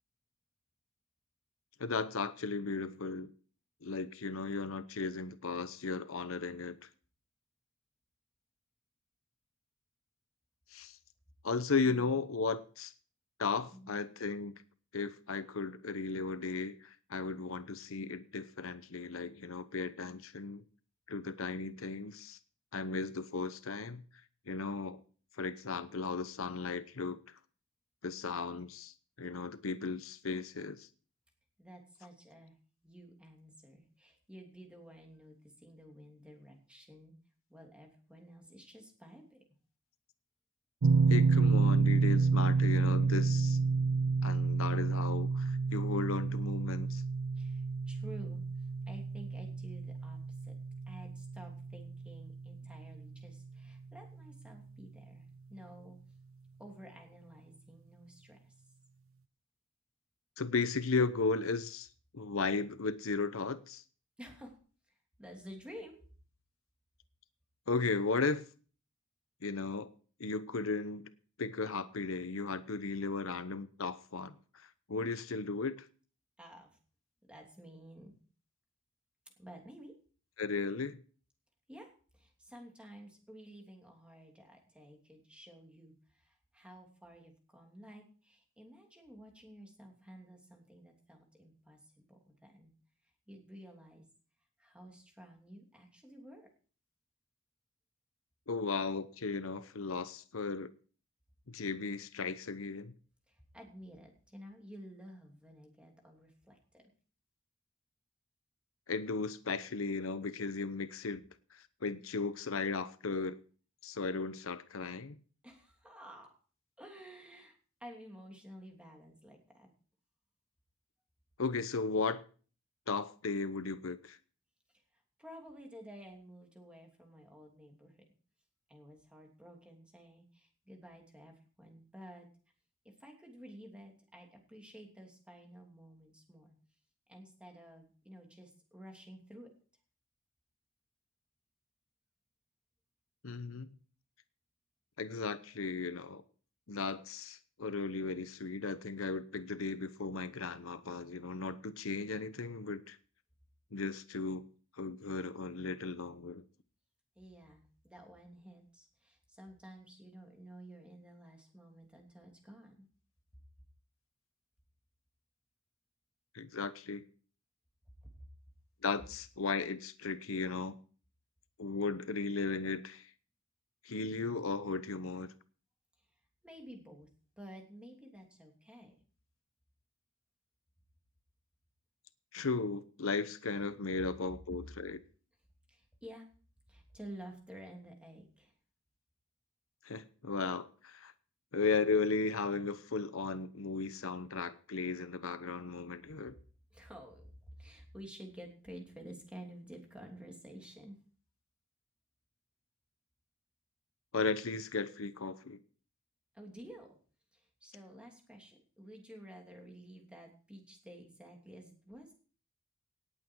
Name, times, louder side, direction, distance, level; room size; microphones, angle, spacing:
voice 1, 1.8-3.3 3.8-6.8 10.7-11.0 11.4-12.9 13.4-14.5 14.9-20.6 21.1-22.4 22.7-24.0 24.5-25.0 25.4-27.2 28.0-30.9 41.1-43.6 44.2-47.0 60.4-61.9 62.1-63.8 67.7-68.5 69.4-69.9 70.2-71.1 71.4-75.8 80.4-81.0 98.5-100.7 101.5-102.9 108.9-111.2 111.5-113.4 113.8-115.2 121.4-122.2 122.9-124.2 143.2-143.7 145.0-146.2 146.7-153.0 153.7-154.4 154.8-156.4 166.3-167.1 168.8-170.8 171.6-173.1 173.8-175.3 182.3-185.0 189.8-191.1 191.5-196.3 204.1-205.6, left 4 dB, 90° left, 0.8 m, -35 dB
voice 2, 13.7-14.0 31.6-32.6 32.8-37.1 37.5-39.4 47.3-50.5 50.9-56.0 56.6-58.5 64.2-64.6 64.9-66.0 76.4-76.8 77.3-78.1 79.4-79.9 81.7-92.7 93.3-94.0 94.6-96.5 103.3-106.9 115.4-116.3 116.8-119.7 124.9-128.0 128.7-132.3 132.8-136.5 137.1-139.5 157.2-162.9 168.0-168.1 176.4-177.1 177.4-179.0 185.7-186.3 186.7-188.5 196.7-201.0 206.3-206.9 207.3-212.1, equal, 5° right, 2.9 m, -52 dB
sound 1, 40.8-53.7, right 4 dB, 85° right, 0.5 m, -30 dB
18.5 x 8.5 x 4.7 m
head